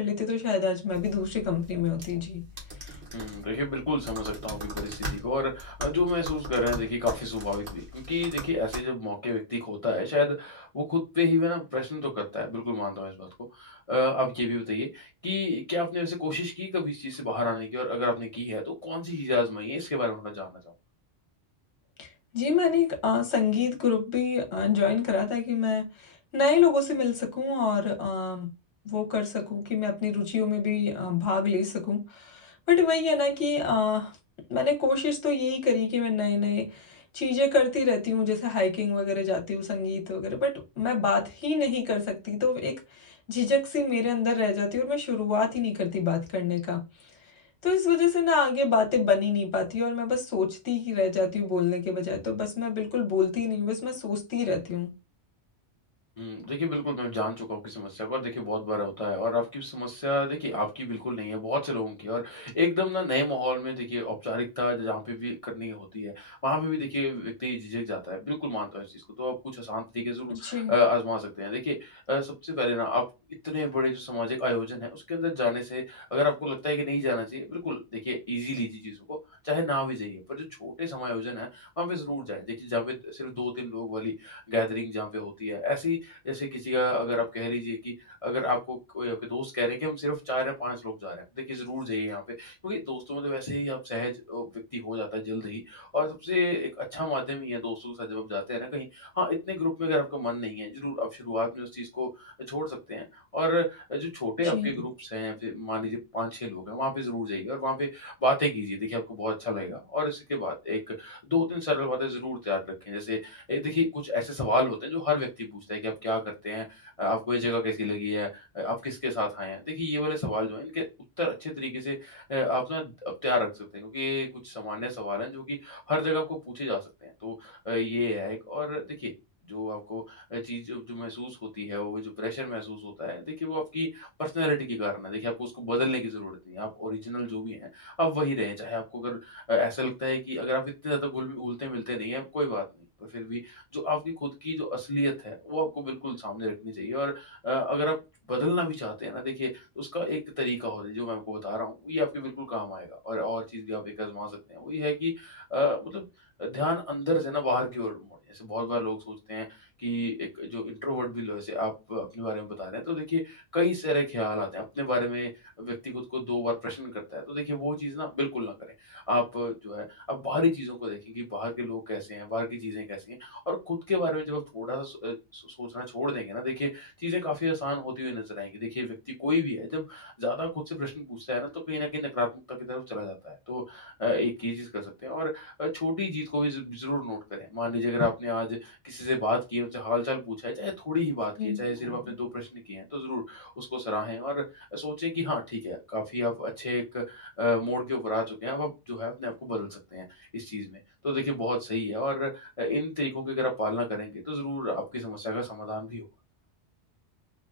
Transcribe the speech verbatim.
लेती तो शायद आज मैं भी दूसरी कंपनी में होती। जी। हुँ, देखिए बिल्कुल समझ सकता हूँ आपकी परिस्थिति को और अ, जो महसूस कर रहे हैं देखिए काफ़ी स्वाभाविक भी क्योंकि देखिए ऐसे जब मौके व्यक्ति खोता है शायद वो खुद पे ही वो ना प्रश्न तो करता है, बिल्कुल मानता हूँ इस बात को। अ, आप ये भी बताइए कि क्या आपने वैसे कोशिश की कभी इस चीज़ से बाहर आने की और अगर आपने की है तो कौन-सी चीज़ें आज़माई हैं? इसके बारे में मैं जानना चाहूँ। जी, मैंने एक अ, संगीत ग्रुप भी अ, जॉइन करा ताकि मैं नए लोगों से मिल सकूँ और अ, वो कर सकूँ कि मैं अपनी रुचियों में भी अ, भाग ले सकूँ। बट वही है ना कि अ, मैंने कोशिश तो यही करी कि मैं नए-नए चीज़ें करती रहती हूँ, जैसे हाइकिंग वगैरह जाती हूँ, संगीत वगैरह, बट मैं बात ही नहीं कर सकती, तो एक झिझक सी मेरे अंदर रह जाती है और मैं शुरुआत ही नहीं करती बात करने का। तो इस वज़ह से ना आगे बातें बन ही नहीं पाती और मैं बस सोचती ही रह जाती हूँ बोलने के बजाय, तो बस मैं बिल्कुल बोलती ही नहीं हूँ, बस मैं सोचती ही रहती हूँ। हुँ, देखिए बिल्कुल मैं जान चुका हूँ आपकी समस्या को और देखिए बहुत बार होता है और आपकी समस्या देखिए आपकी बिल्कुल नहीं है, बहुत से लोगों की है और एकदम ना नए माहौल में देखिए औपचारिकता जहाँ पे भी करनी होती है, वहाँ पे भी देखिए व्यक्ति झिझक जाता है। बिल्कुल मानता हूँ इस चीज़ को, तो आप कुछ आसान तरीके ज़रूर अ, जी। आज़मा सकते हैं। देखिए अ, सबसे पहले ना आप इतने बड़े जो सामाजिक आयोजन है, उसके अंदर जाने से अगर आपको लगता है कि नहीं जाना चाहिए, बिल्कुल देखिए ईज़ी लीजिए चीज़ों को, चाहे ना भी जाइए। पर जो छोटे समायोजन हैं, वहाँ पे ज़रूर जाएँ। देखिए जहाँ पे सिर्फ़ दो तीन लोग वाली गैदरिंग जहाँ पे होती है, ऐसी जैसे किसी का अगर आप कह लीजिए कि अगर आपको कोई आपके दोस्त कह रहे हैं कि हम सिर्फ चार या पाँच लोग जा रहे हैं, देखिए ज़रूर जाइए यहाँ पे क्योंकि दोस्तों में तो वैसे ही आप सहज अ, व्यक्ति हो जाता है जल्द ही और सबसे एक अच्छा माध्यम ही है दोस्तों के साथ जब आप जाते हैं ना कहीं, हाँ, इतने ग्रुप में अगर आपका मन नहीं है, ज़रूर आप शुरुआत में उस चीज़ को छोड़ सकते हैं और जो छोटे आपके जी। ग्रुप्स हैं या फिर मान लीजिए पाँच छह लोग हैं, वहाँ पे ज़रूर जाइए और वहाँ पे बातें कीजिए, देखिए आपको बहुत अच्छा लगेगा और इसके बाद एक दो तीन सरल बातें ज़रूर तैयार रखें। जैसे ए, देखिए कुछ ऐसे सवाल होते हैं जो हर व्यक्ति पूछता है कि आप क्या करते हैं? अ, आपको ये जगह कैसी लगी है? अ, आप किसके साथ आए हैं? देखिए ये वाले सवाल जो हैं इनके उत्तर अच्छे तरीके से अ, आप ना अब तैयार रख सकते हैं क्योंकि ये कुछ सामान्य सवाल हैं जो कि हर जगह आपको पूछे जा सकते हैं। तो अ, ये है एक और देखिए जो आपको अ, चीज़ जो जो महसूस होती है, वो जो प्रेशर महसूस होता है, देखिए वो आपकी पर्सनैलिटी के कारण है। देखिए आपको उसको बदलने की ज़रूरत नहीं है। आप ओरिजिनल जो भी हैं, आप वही रहें। चाहे आपको अगर अ, ऐसा लगता है कि अगर आप इतने ज़्यादा घुल घुलते-मिलते नहीं हैं, कोई बात नहीं। पर फिर भी जो आपकी खुद की जो असलियत है, वो आपको बिल्कुल सामने रखनी चाहिए और अ, अगर आप बदलना भी चाहते हैं ना, देखिए उसका एक तरीका होता है, जो मैं आपको बता रहा हूँ, ये आपके बिल्कुल काम आएगा और और चीज़ भी आप एक आज़मा सकते हैं। वो ये है कि अ, मतलब ध्यान अंदर से ना बाहर की ओर मोड़ें। जैसे बहुत बार लोग सोचते हैं कि एक जो इंट्रोवर्ट भी लोग जैसे आप अपने बारे में बता रहे हैं, तो देखिए कई सारे ख़्याल आते हैं। अपने बारे में व्यक्ति खुद को दो बार प्रश्न करता है, तो देखिए वो चीज़ ना बिल्कुल ना करें। आप जो है, आप बाहरी चीज़ों को देखें कि बाहर के लोग कैसे हैं, बाहर की चीज़ें कैसी हैं और खुद के बारे में जब आप थोड़ा-सा सो अ, सो सोचना छोड़ देंगे ना, देखिए चीज़ें काफ़ी आसान होती हुई नज़र आएँगी। देखिए व्यक्ति कोई भी है, जब ज़्यादा खुद से प्रश्न पूछता है ना, तो कहीं न कहीं नकारात्मकता की तरफ चला जाता है। तो अ, एक ये चीज़ कर सकते हैं और अ, छोटी जीत को भी ज़ ज़रूर नोट करें। मान लीजिए अगर आपने आज किसी से बात की है, उनसे हाल-चाल पूछा है, चाहे थोड़ी ही बात की है, चाहे सिर्फ़ आपने दो प्रश्न किए हैं, तो ज़रूर उसको सराहें और सोचें कि हाँ, ठीक है, काफ़ी आप अच्छे एक अ, मोड़ के ऊपर आ चुके हैं, अब आप जो है अपने आप को बदल सकते हैं इस चीज़ में। तो देखिए बहुत सही है और अ, इन तरीकों की अगर आप पालना करेंगे, तो ज़रूर आपकी समस्या का समाधान भी होगा।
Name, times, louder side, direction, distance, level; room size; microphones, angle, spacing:
voice 1, 0.0-2.4 22.0-22.1 22.3-28.5 28.8-34.1 34.5-46.8 47.6-54.9 70.3-70.7 104.5-104.7 191.4-192.1, left 5 dB, 70° left, 1.1 m, -26 dB
sound 1, 0.9-8.8, equal, 65° right, 1.2 m, -40 dB
voice 2, 3.1-20.7 56.2-73.0 73.4-79.2 79.4-120.9 121.2-129.1 129.4-142.8 143.1-148.0 148.3-156.0 156.4-165.3 165.6-168.5 168.8-178.9 179.2-206.1, left 2 dB, 35° left, 0.6 m, -30 dB
2.8 x 2.8 x 2.3 m
omnidirectional pair, 1.2 m